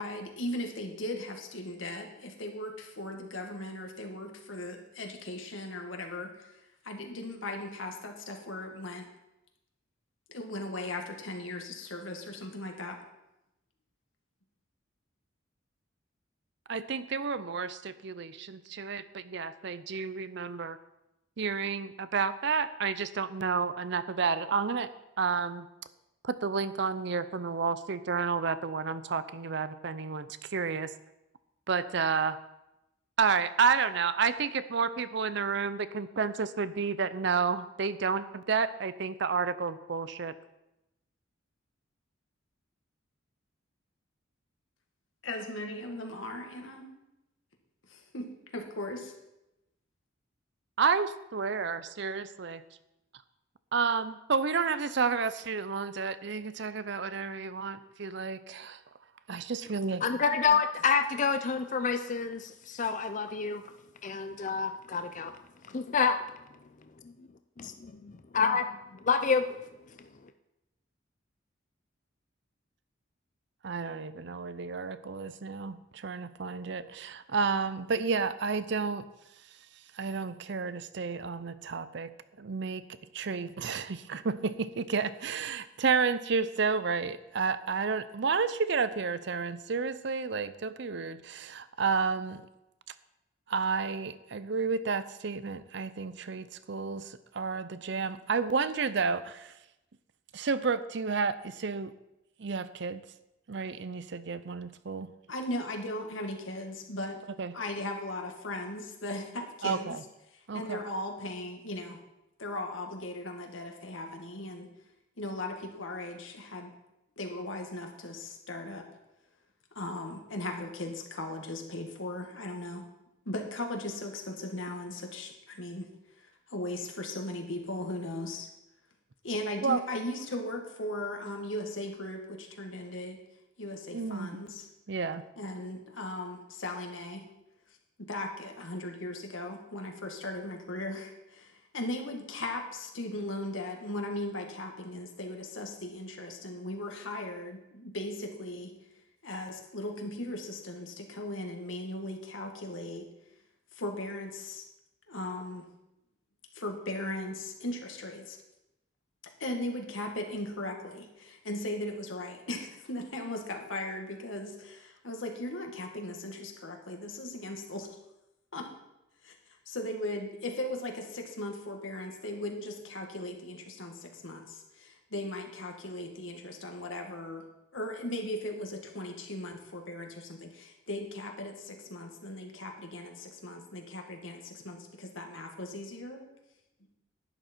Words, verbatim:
even if they did have student debt, if they worked for the government or if they worked for the education or whatever, I did, didn't Biden pass that stuff where it went, it went away after ten years of service or something like that? I think there were more stipulations to it, but yes, I do remember hearing about that. I just don't know enough about it. I'm going to um, put the link on here from the Wall Street Journal about the one I'm talking about if anyone's curious. But, uh, all right, I don't know. I think if more people in the room, the consensus would be that no, they don't have debt. I think the article is bullshit. As many of them are, Anna. Of course. I swear, seriously. Um, but we don't have to talk about student loan debt. You can talk about whatever you want if you like. I just really. I'm gonna go. I have to go atone for my sins. So I love you, and uh, gotta go. All right, love you. I don't even know where the article is now. I'm trying to find it. Um, but yeah, I don't. I don't care to stay on the topic. Make trade great again. Terrence, you're so right. I, I don't. Why don't you get up here, Terrence? Seriously, like, don't be rude. Um, I agree with that statement. I think trade schools are the jam. I wonder though. So, Brooke, do you have? So you have kids, right? And you said you had one in school. I know I don't have any kids, but okay. I have a lot of friends that have kids, okay. Okay. and they're all paying. You know, they're all obligated on the debt if they have any, and you know, a lot of people our age had they were wise enough to start up um, and have their kids' colleges paid for. I don't know, but college is so expensive now, and such. I mean, a waste for so many people. Who knows? And I do. Well, I used to work for um, U S A Group, which turned into U S A mm, Funds. Yeah. And um, Sallie Mae back a hundred years ago when I first started my career. And they would cap student loan debt. And what I mean by capping is they would assess the interest. And we were hired basically as little computer systems to go in and manually calculate forbearance, um, forbearance interest rates. And they would cap it incorrectly and say that it was right. And then I almost got fired because I was like, you're not capping this interest correctly. This is against the law. So they would, if it was like a six month forbearance, they wouldn't just calculate the interest on six months. They might calculate the interest on whatever, or maybe if it was a twenty-two month forbearance or something, they'd cap it at six months, then they'd cap it again at six months, and they'd cap it again at six months because that math was easier.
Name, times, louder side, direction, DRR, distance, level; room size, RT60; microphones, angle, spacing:
voice 1, 0.0-6.5 6.8-9.1 10.3-13.0 45.2-46.9 47.9-49.1 105.3-107.2 107.5-110.0 110.5-112.0 112.4-114.7 115.2-116.7 117.2-118.9 119.8-122.8 123.3-125.9 126.2-128.5 129.2-133.2 133.6-134.7 135.4-137.3 138.0-148.8 149.2-153.1 153.7-154.6 155.1-155.7 156.5-158.4 159.4-167.9 168.5-168.7 169.2-169.4 169.7-177.5 177.7-186.2, left 1 dB, 90° left, 3 dB, 1.9 m, -38 dB
voice 2, 16.7-20.8 21.4-24.9 25.2-25.7 26.2-30.9 31.7-32.4 33.2-40.3 50.8-52.6 53.7-58.8 59.3-60.0 73.6-79.1 79.9-82.9 83.1-92.5 93.5-99.5 100.3-101.9 102.4-103.0 103.5-105.1 107.4-107.6 109.6-110.0 110.5-110.8 129.6-129.8 133.9-134.4 134.9-135.3, right 5 dB, 60° right, 14 dB, 0.6 m, -31 dB
voice 3, 60.0-63.6 64.0-65.3 65.7-66.2 67.6-69.6, left 5 dB, 40° left, 8 dB, 0.5 m, -28 dB
11.0 x 10.5 x 4.4 m, 0.91 s
head